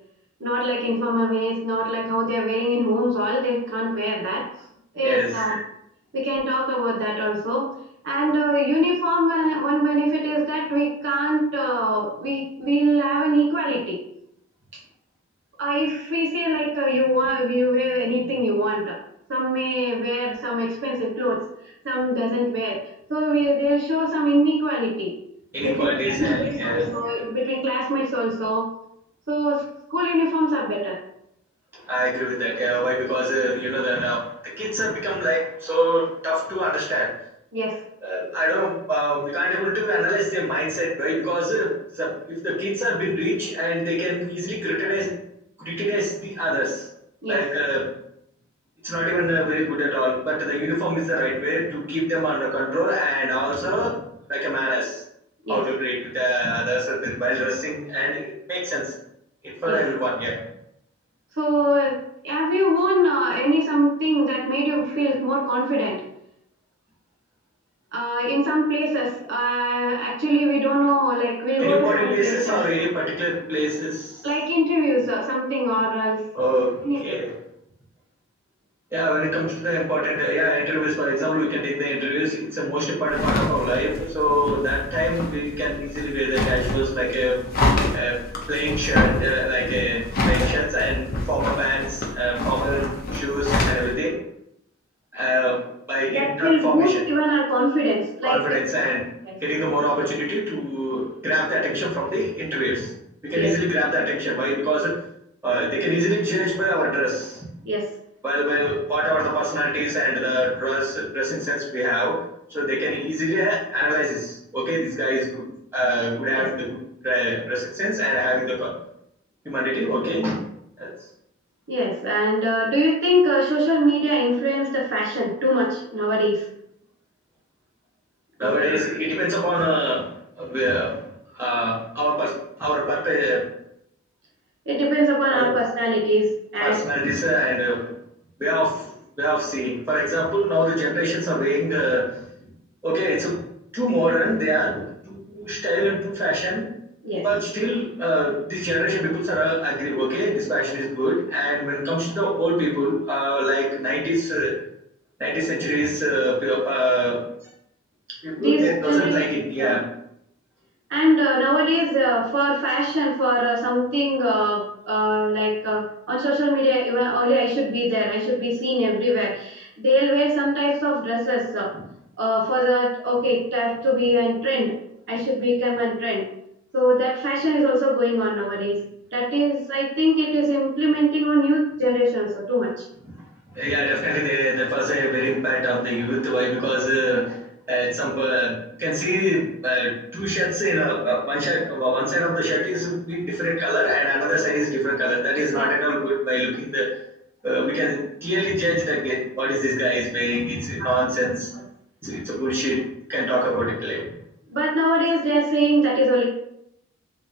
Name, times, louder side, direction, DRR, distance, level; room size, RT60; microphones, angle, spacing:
voice 1, 0.4-4.5 4.9-5.6 6.1-7.7 8.0-14.0 15.6-19.0 19.3-21.4 21.8-22.8 23.1-25.2 25.6-28.7 29.3-31.0 37.5-37.8 47.2-47.4 55.5-55.6 59.7-59.8 61.4-62.0 62.2-66.0 67.9-72.7 73.0-73.2 74.2-76.2 76.8-77.2 92.7-92.9 96.1-98.6 99.2-99.4 103.3-103.5 107.6-107.9 116.4-116.5 121.7-126.5 128.4-129.0 134.7-136.8 147.0-147.2 158.4-159.2 159.6-159.8 160.9-171.7 172.2-174.8 175.1-176.3 176.7-178.8 179.1-182.8 195.5-195.7 200.8-200.9 204.5-206.3, equal, 60° right, -2 dB, 0.8 m, -22 dB
voice 2, 25.5-26.8 31.7-37.1 38.0-45.1 45.6-46.9 47.3-47.9 48.8-54.0 54.3-55.0 55.5-58.9 59.4-60.4 71.6-74.2 76.3-76.7 77.0-77.4 78.9-87.4 87.9-88.2 88.5-94.2 95.1-97.0 98.2-99.1 99.4-102.9 103.2-105.0 105.4-107.4 108.2-112.2 112.5-115.4 115.7-116.8 117.0-118.7 119.4-120.4 120.8-120.9 128.4-130.1 130.4-131.0 131.3-133.4 135.3-135.5 136.6-137.9 138.4-138.9 139.2-142.2 142.8-143.4 143.7-146.7 147.2-154.5 155.2-157.2 158.2-159.9 171.7-171.8 183.1-183.2 183.5-196.9 197.4-201.5 202.0-202.8 203.1-204.0, equal, 10° right, -6 dB, 1.1 m, -24 dB
sound 1, 83.1-93.9, left 2 dB, 45° left, 0.6 m, -26 dB
3.5 x 3.0 x 2.7 m, 0.73 s
head